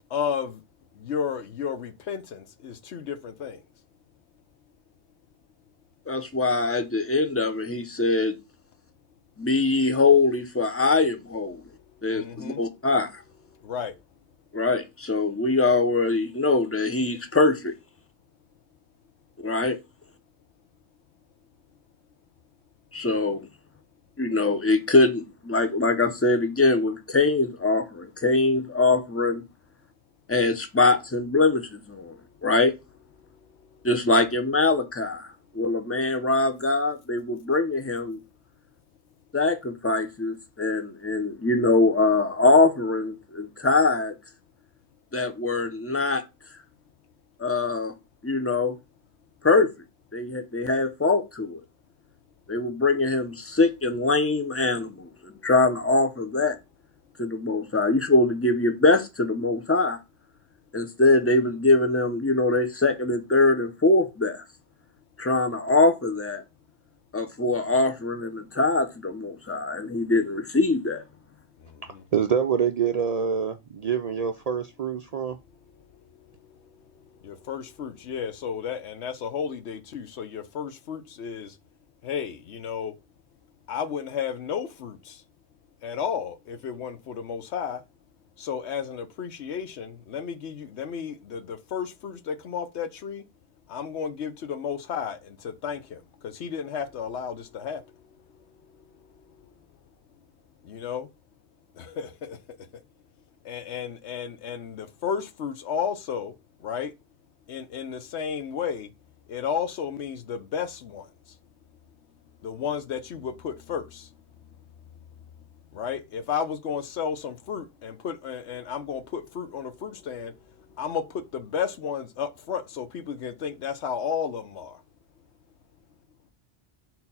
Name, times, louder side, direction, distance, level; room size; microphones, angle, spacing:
voice 1, 0.1-0.6 1.0-3.6 12.1-12.6 13.6-13.9 71.9-72.0 77.2-81.5 82.0-82.9 83.7-85.2 85.8-87.8 88.4-93.2 93.7-97.8 100.7-101.1 101.8-102.4 103.4-106.3 106.6-106.9 107.5-108.9 109.3-111.0 112.4-114.1 115.7-120.3 120.8-124.8, left 7 dB, 85° left, 1.0 m, -32 dB
voice 2, 6.1-8.3 9.4-11.6 12.0-13.2 14.5-17.7 19.4-19.8 22.9-23.5 24.2-29.4 30.3-32.1 32.4-32.7 33.8-35.3 35.5-38.2 39.3-44.1 45.1-46.2 47.4-47.9 48.2-48.7 49.4-49.7 50.1-51.6 52.5-56.6 57.2-60.0 60.7-64.4 65.2-66.4 67.1-71.0, left 3 dB, 15° left, 0.6 m, -23 dB
voice 3, 71.8-75.4, right 7 dB, 55° right, 0.4 m, -26 dB
4.4 x 4.0 x 5.5 m
omnidirectional pair, 1.1 m